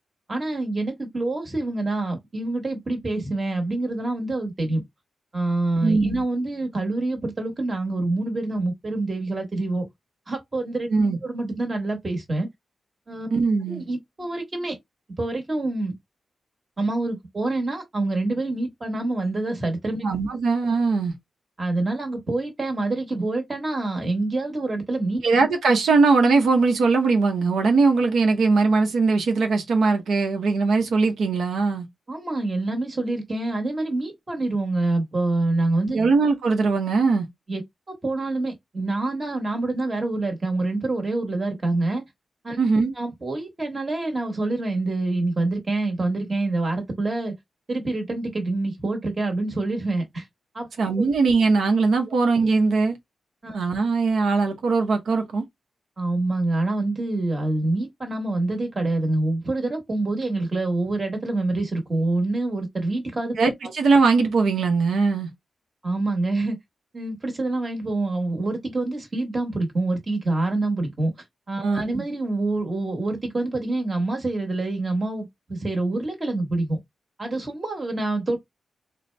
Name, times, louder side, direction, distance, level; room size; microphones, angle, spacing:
voice 1, 0.3-4.8 5.3-9.8 10.3-10.9 11.2-12.5 13.1-13.3 13.7-14.8 15.2-15.9 16.8-20.0 21.6-25.2 32.1-36.0 37.5-37.6 37.9-42.0 42.4-42.6 43.0-47.3 47.7-50.3 50.5-50.7 51.0-51.1 53.4-53.6 56.0-63.4 65.8-66.6 66.9-71.1 71.5-76.8 77.2-78.4, right 2 dB, 25° right, 1.2 m, -26 dB
voice 2, 5.8-6.2 10.9-11.2 13.3-13.8 20.0-21.1 25.2-31.9 35.9-37.3 42.6-42.9 50.8-53.0 53.5-55.4 63.4-65.3 71.6-72.0, right 4 dB, 85° right, 0.8 m, -20 dB
4.0 x 2.1 x 3.3 m
wide cardioid pair, 140°, 0 cm